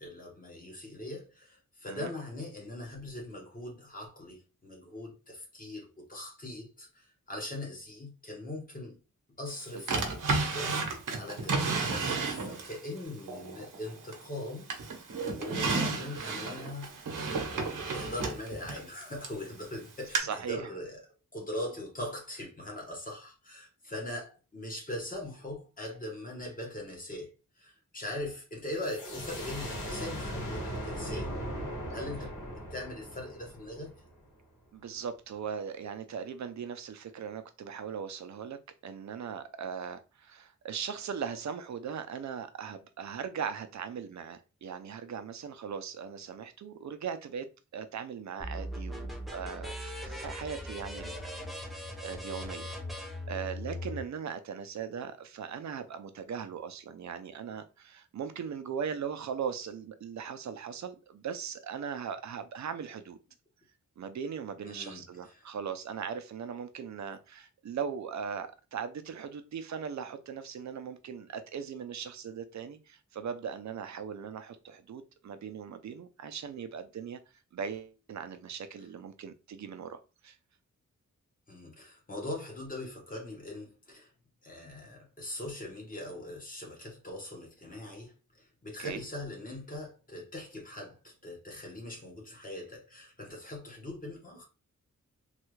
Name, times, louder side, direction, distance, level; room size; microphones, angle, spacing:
voice 1, 0.0-9.0 9.4-10.8 11.1-14.7 15.0-15.1 15.4-16.9 17.3-21.0 21.3-27.3 27.6-31.3 31.9-33.9 64.6-65.0 65.3-65.4 81.5-84.1 84.4-94.4, left 1 dB, 25° left, 0.9 m, -41 dB
Drawer open or close, 9.9-12.8 13.3-14.3 14.7-19.4 20.1-20.2, right 4 dB, 85° right, 0.8 m, -32 dB
voice 2, 20.2-20.7 34.7-47.5 47.7-63.2 64.0-77.2 77.5-80.4 88.8-89.0, right 7 dB, 60° right, 0.5 m, -39 dB
sound 1, 28.7-34.3, equal, 80° left, 1.6 m, -39 dB
sound 2, 48.4-54.0, left 1 dB, ahead, 0.4 m, -39 dB
3.3 x 2.3 x 3.1 m
wide cardioid pair, 170°, 31 cm